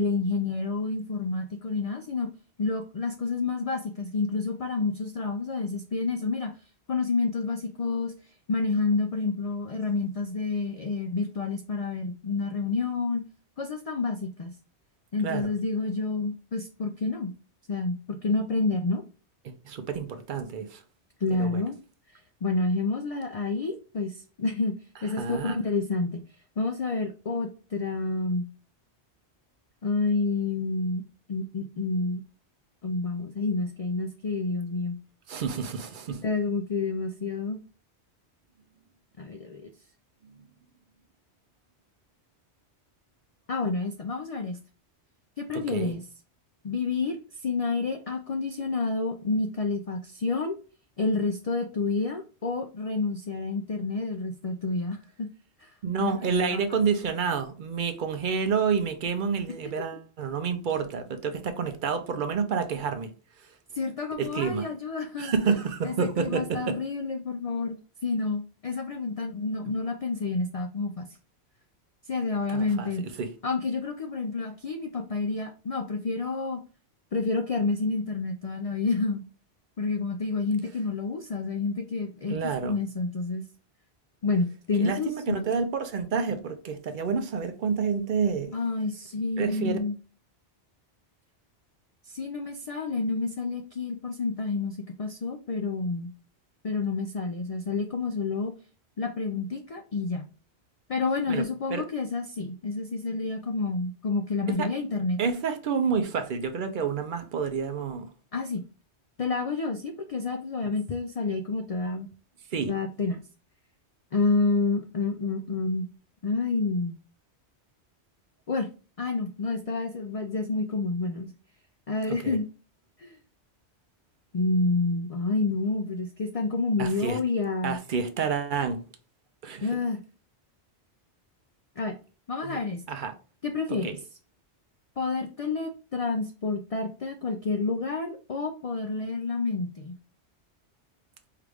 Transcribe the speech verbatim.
el ingeniero informático ni nada, sino lo- las cosas más básicas, que incluso para muchos trabajos a veces piden eso. Mira, conocimientos básicos manejando, por ejemplo, herramientas de, eh, virtuales para ver una reunión, cosas tan básicas. Entonces Claro. digo yo, pues, ¿por qué no? O sea, ¿por qué no aprender, no? Es súper importante eso. Pero bueno. Claro. Bueno, dejémosla ahí, pues esa estuvo como Ajá. interesante. Vamos a ver otra. Ay, mm, mm, mm. Vamos, ahí no es que hay unas que, Dios mío, eh, como que demasiado. A ver, a ver. Ah, bueno, esta, vamos a ver esto. ¿Qué Ok. prefieres? ¿Vivir sin aire acondicionado ni calefacción el resto de tu vida o renunciar a internet el resto de tu vida? No, Ay, el aire vamos. acondicionado. Me congelo y me quemo en el verano, no me importa, pero tengo que estar conectado por lo menos para quejarme. ¿Cierto? El Como, ay, clima. ayuda. Ese clima está horrible, por favor. Sí, no, esa pregunta no, no la pensé bien, estaba como fácil. Sí, o sea, Estaba fácil, obviamente. sí. Aunque yo creo que, por ejemplo, aquí mi papá diría, no, prefiero, prefiero quedarme sin internet toda la vida. Porque como te digo, hay gente que no lo usa, o sea, hay gente que X con Claro. eso. Entonces, bueno, Qué tiene lástima que sus... no te da el porcentaje, porque estaría bueno saber cuánta gente Ay, prefiere. sí. Sí, no me sale, no me sale aquí el porcentaje, no sé qué pasó, pero, pero no me sale. O sea, sale como solo la preguntica y ya. Pero bueno, yo Bueno, supongo pero que esa sí, esa sí salía como, como que la mayoría de esa, internet. esa estuvo muy fácil. Yo creo que una más podríamos. Ah, sí, te la hago yo, sí, porque esa pues, obviamente salía ahí como toda, Sí. toda tenaz. Ah, ah, ah, ah. Ay, bueno, ay no, no, esta es, ya es muy común. Bueno, a Ok. ver, mm, ay no, pero es que están como muy Así es. Así obvias. estarán. Ah, a ver, vamos a ver esta. Ajá. ¿Qué Ok. prefieres? ¿Poder teletransportarte a cualquier lugar o poder leer la mente?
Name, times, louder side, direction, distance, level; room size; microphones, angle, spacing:
voice 1, 0.0-2.3 2.6-6.5 6.9-8.1 8.5-13.2 13.6-14.5 15.1-17.3 17.7-19.0 21.2-21.8 22.1-24.8 25.0-26.2 26.6-28.5 29.8-31.0 31.3-32.2 32.8-35.0 36.2-37.6 39.2-39.7 43.5-44.6 45.4-46.1 46.6-50.6 51.0-55.3 55.6-55.7 56.0-56.1 56.5-56.6 63.7-65.3 65.8-71.1 72.1-73.1 73.4-76.6 77.1-79.2 79.8-82.4 82.6-83.5 84.2-85.4 88.5-90.0 92.0-96.1 96.6-98.5 99.0-100.3 100.9-105.2 108.3-108.6 109.2-112.1 112.7-113.2 114.1-115.9 116.2-117.0 118.5-118.7 119.0-121.3 121.9-122.5 123.0-123.2 124.3-127.8 129.6-130.0 131.8-131.9 132.3-132.8 133.4-134.0 135.0-139.9, left 3 dB, 65° left, 0.3 m, -29 dB
voice 2, 19.4-20.8 21.4-21.6 25.2-25.6 35.3-36.2 40.2-40.3 45.5-45.9 55.8-63.1 64.2-64.7 65.2-66.8 69.7-69.8 72.5-72.9 73.2-73.3 82.3-82.8 84.8-88.6 89.4-89.8 101.3-101.4 101.7-101.8 104.6-104.7 105.2-108.1 112.5-112.7 122.2-122.3 126.8-127.2 127.6-128.8 129.4-129.7 132.4-132.6 132.9-133.1 133.8-133.9, right 6 dB, 55° right, 0.6 m, -29 dB
4.6 x 2.5 x 3.3 m
omnidirectional pair, 1.2 m